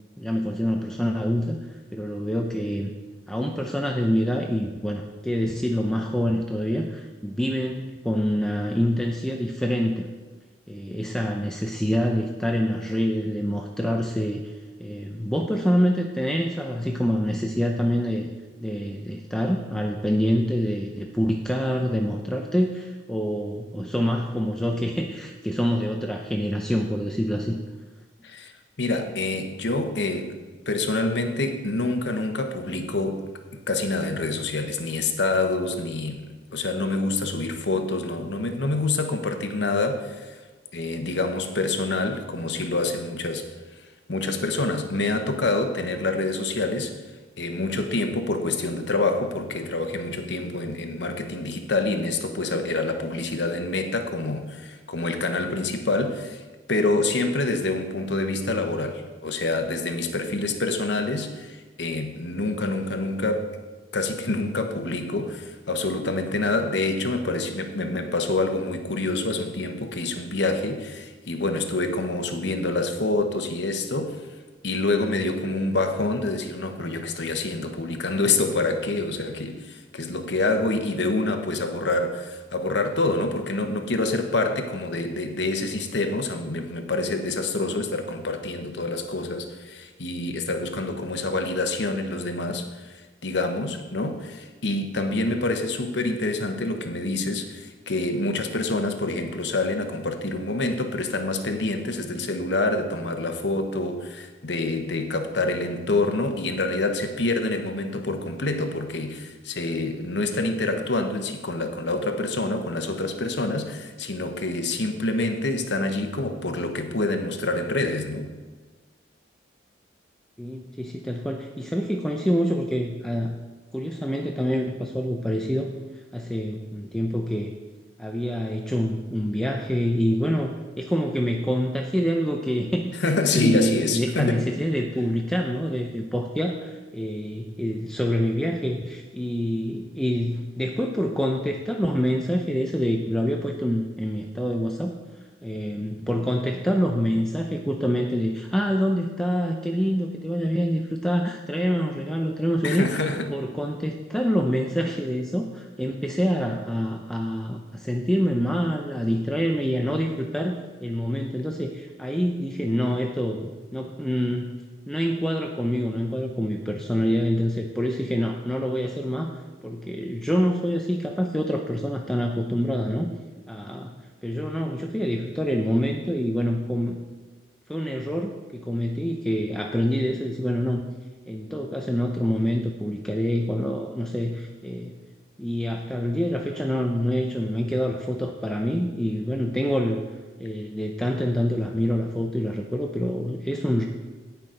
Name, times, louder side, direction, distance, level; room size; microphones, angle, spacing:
voice 1, 0.2-2.9 3.3-10.0 10.7-14.5 14.8-18.3 18.6-27.6 120.4-123.4 123.7-125.7 126.1-127.5 128.0-145.0 145.4-152.9 153.3-164.5 164.9-173.1 173.5-173.9 174.2-177.0 177.7-180.9 181.3-185.0 185.4-190.0 190.4-193.9, equal, 5° left, 0.5 m, -26 dB
voice 2, 28.8-30.4 30.7-36.2 36.5-40.4 40.7-43.5 44.1-46.9 47.4-56.4 56.7-63.6 63.9-74.2 74.6-92.9 93.2-118.3 133.0-134.4 152.6-153.3, left 2 dB, 65° left, 0.9 m, -26 dB
17.0 x 5.8 x 3.8 m
head